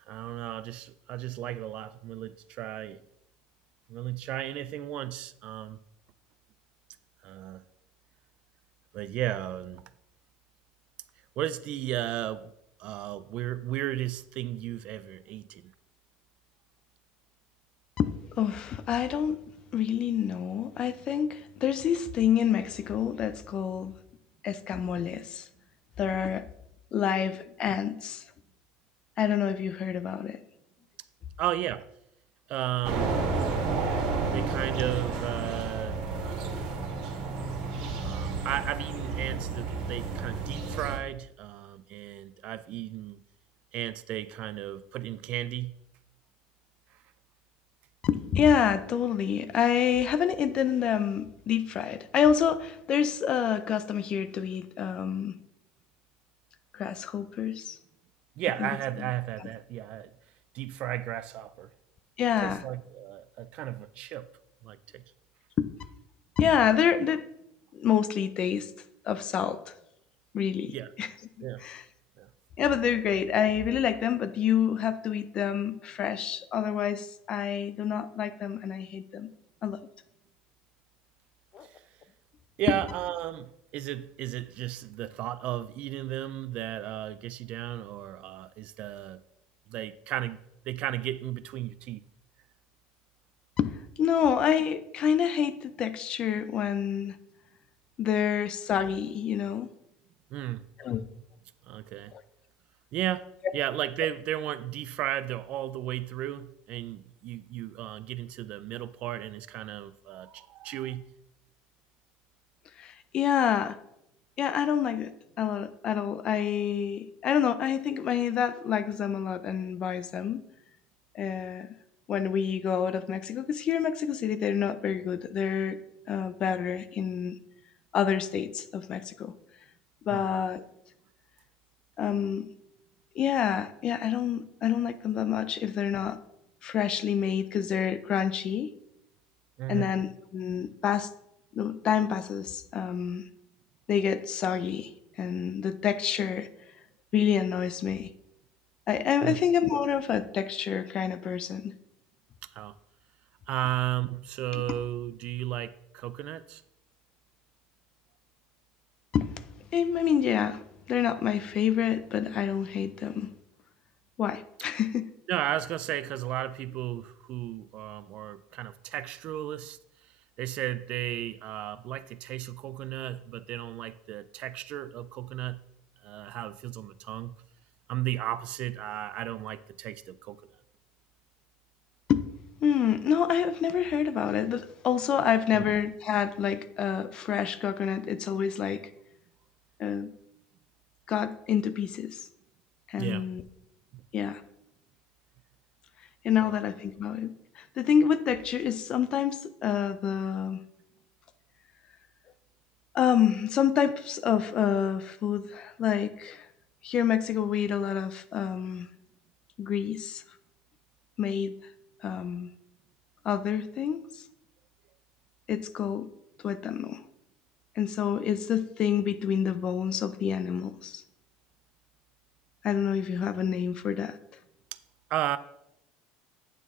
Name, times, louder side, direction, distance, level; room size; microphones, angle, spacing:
voice 1, 0.1-3.0 3.9-5.8 7.2-7.6 8.9-9.8 11.4-12.5 12.8-15.7 31.4-31.9 32.5-33.2 34.3-36.0 38.0-43.2 43.7-45.8 58.4-60.1 60.5-61.7 62.4-64.3 64.6-65.0 70.7-70.9 71.4-71.7 72.2-72.3 82.6-89.2 89.7-92.0 100.3-100.7 101.7-102.1 102.9-103.3 103.5-111.1 130.1-130.3 139.6-140.0 149.2-149.4 152.6-152.8 153.5-156.6 165.3-169.8 170.4-175.6 176.0-177.3 177.9-180.4 185.5-185.7 193.0-193.3 193.9-194.0 196.4-196.5 225.1-225.4, right 13 dB, 45° right, 0.3 m, -34 dB
voice 2, 18.0-19.4 19.7-23.9 24.4-25.5 26.0-26.4 26.9-28.2 29.2-30.4 33.8-33.9 48.0-55.4 56.7-57.8 58.6-58.7 62.2-62.6 65.6-65.7 66.4-67.3 67.7-68.7 69.0-69.7 70.3-71.1 71.4-71.8 72.6-79.3 79.6-79.8 81.5-81.7 82.7-82.8 93.6-97.2 98.0-99.7 100.8-101.0 112.8-113.8 114.4-115.1 115.4-120.4 121.1-121.7 122.1-125.8 126.1-127.4 127.9-129.3 130.1-130.6 132.0-132.5 133.2-136.2 136.6-138.7 139.7-141.1 141.5-143.2 143.9-144.9 145.2-146.5 147.1-148.1 148.9-151.7 154.5-154.6 159.1-159.3 159.7-160.6 160.9-163.4 164.2-165.1 182.1-182.3 182.6-188.8 189.8-190.1 191.1-192.2 192.9-193.4 194.1-194.4 196.2-200.6 202.9-206.5 206.8-208.9 209.6-210.2 211.2-211.5 212.0-212.5 213.2-214.2 215.5-216.1 216.4-217.0 217.8-221.0 222.6-224.2, left 8 dB, 35° left, 0.5 m, -28 dB
sound 1, 32.8-41.0, right 4 dB, 70° right, 1.6 m, -31 dB
9.1 x 6.1 x 3.6 m
cardioid pair, 160°, 3 cm